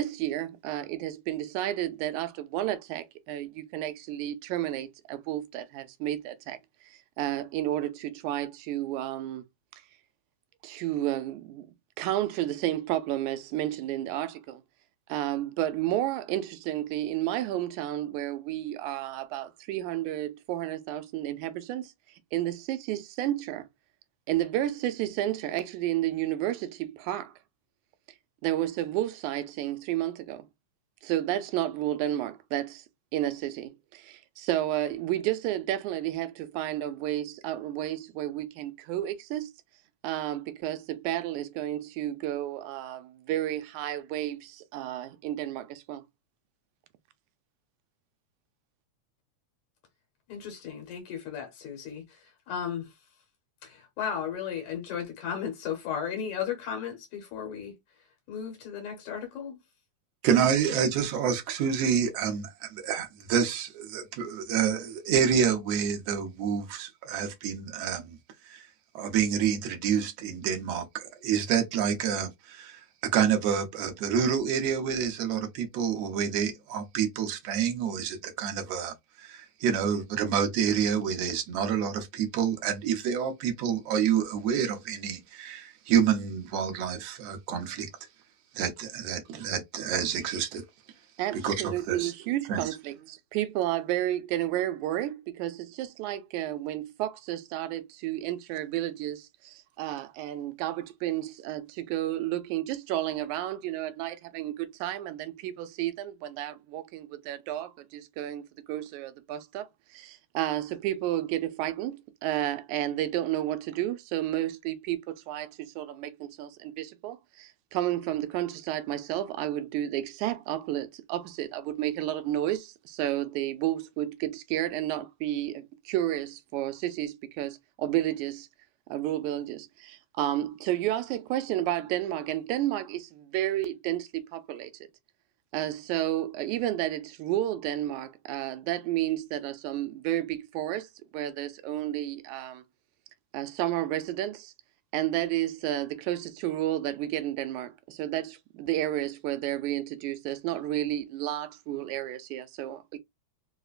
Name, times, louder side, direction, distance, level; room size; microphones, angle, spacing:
voice 1, 0.0-6.6 6.9-9.5 9.7-9.8 10.6-11.7 12.0-14.6 15.1-21.9 22.3-23.7 24.3-27.3 28.4-30.5 31.0-32.8 33.1-39.5 40.0-46.0 91.2-108.4 108.7-109.7 109.9-128.5 128.9-134.7 135.5-142.6 143.3-144.5 144.9-153.0, right 13 dB, 85° right, 2.0 m, -31 dB
voice 2, 50.3-52.2 52.5-52.9 53.6-57.7 58.3-59.6, left 8 dB, 80° left, 2.3 m, -35 dB
voice 3, 60.2-68.2 68.5-68.7 68.9-87.9 88.5-90.6 91.3-92.1 92.5-92.7, right 8 dB, 70° right, 1.7 m, -28 dB
4.8 x 2.1 x 2.3 m
omnidirectional pair, 3.4 m